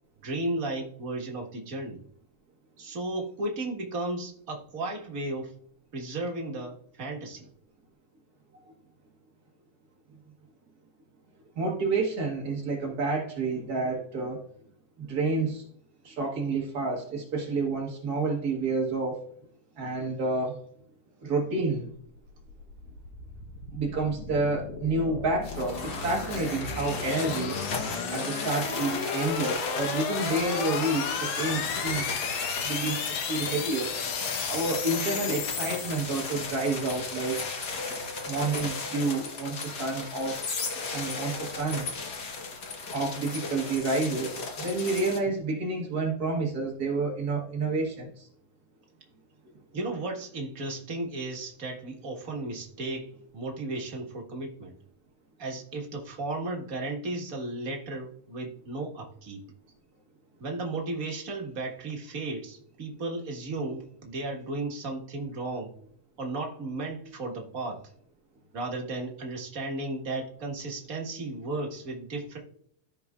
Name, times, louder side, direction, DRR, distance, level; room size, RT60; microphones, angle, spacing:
voice 1, 0.2-2.0 2.8-5.5 5.9-7.5 21.2-21.3 49.7-54.7 55.4-59.4 60.4-65.7 66.2-67.8 68.5-72.4, right 2 dB, 40° right, 0 dB, 1.3 m, -34 dB
voice 2, 11.6-14.4 15.0-15.6 16.0-19.3 19.8-20.7 21.2-21.9 23.7-27.6 28.1-32.1 32.6-34.0 34.5-37.5 38.3-40.4 40.9-41.9 42.9-48.3, right 3 dB, 65° right, -2 dB, 0.9 m, -29 dB
sound 1, 22.2-36.6, left 6 dB, 75° left, 2.5 m, -34 dB
sound 2, 25.4-45.2, left 4 dB, 55° left, 1.1 m, -35 dB
15.0 x 5.4 x 2.4 m, 0.64 s
omnidirectional pair, 3.6 m